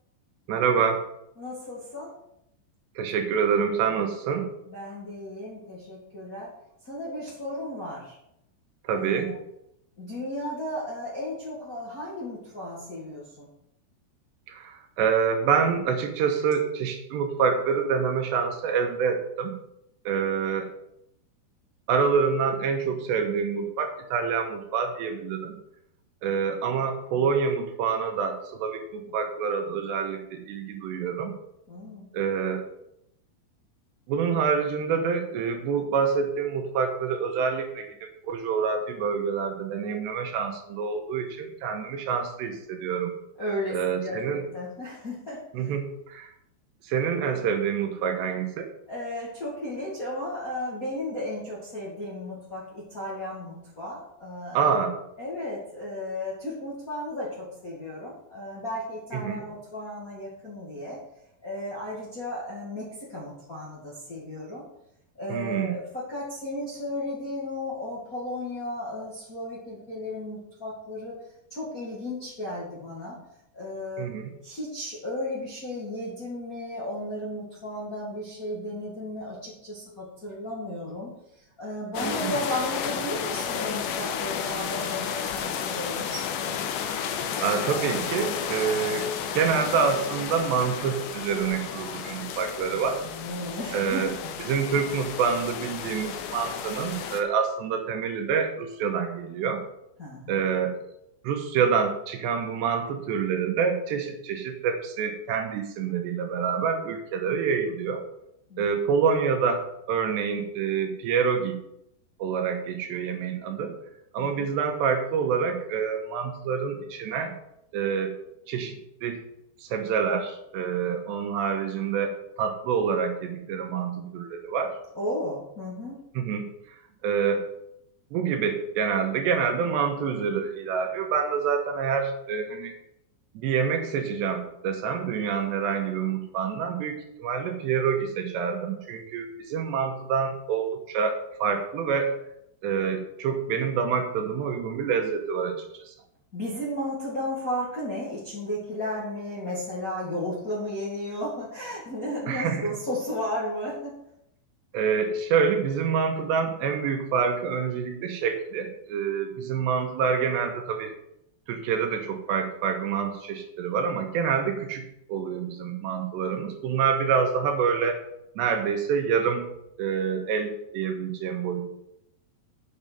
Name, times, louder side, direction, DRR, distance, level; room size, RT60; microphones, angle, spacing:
voice 1, 0.5-1.0 3.0-4.5 8.8-9.3 14.5-19.5 20.1-20.7 21.9-25.6 26.2-31.3 32.1-32.6 34.1-43.1 43.7-44.5 45.5-46.3 46.8-48.7 54.5-55.0 59.1-59.4 65.3-65.7 74.0-74.3 82.0-82.3 87.2-93.0 93.7-94.1 94.5-99.6 100.3-100.8 101.2-108.0 108.6-111.6 112.2-113.8 114.1-117.3 117.7-118.1 118.5-119.2 119.6-124.8 126.2-126.5 127.0-127.5 128.1-132.7 133.3-142.1 142.6-145.9 152.3-152.7 154.7-160.9 161.5-168.0 168.4-169.5 169.8-171.6, right 6 dB, 80° right, 5 dB, 3.3 m, -27 dB
voice 2, 1.4-2.1 4.7-6.5 6.8-8.1 8.9-9.4 10.0-13.5 27.1-27.2 31.7-32.1 43.4-45.7 48.9-54.7 55.2-61.0 61.4-64.6 65.2-71.2 71.5-73.2 73.5-74.1 74.4-81.1 81.6-86.2 92.7-94.5 100.0-100.4 108.5-108.7 114.2-114.5 124.9-126.0 146.3-153.9, left 1 dB, 30° left, -5 dB, 1.6 m, -34 dB
Thunder Rain, 81.9-97.2, left 7 dB, 85° left, 1.8 m, -32 dB
7.5 x 6.9 x 6.9 m, 0.79 s
omnidirectional pair, 5.0 m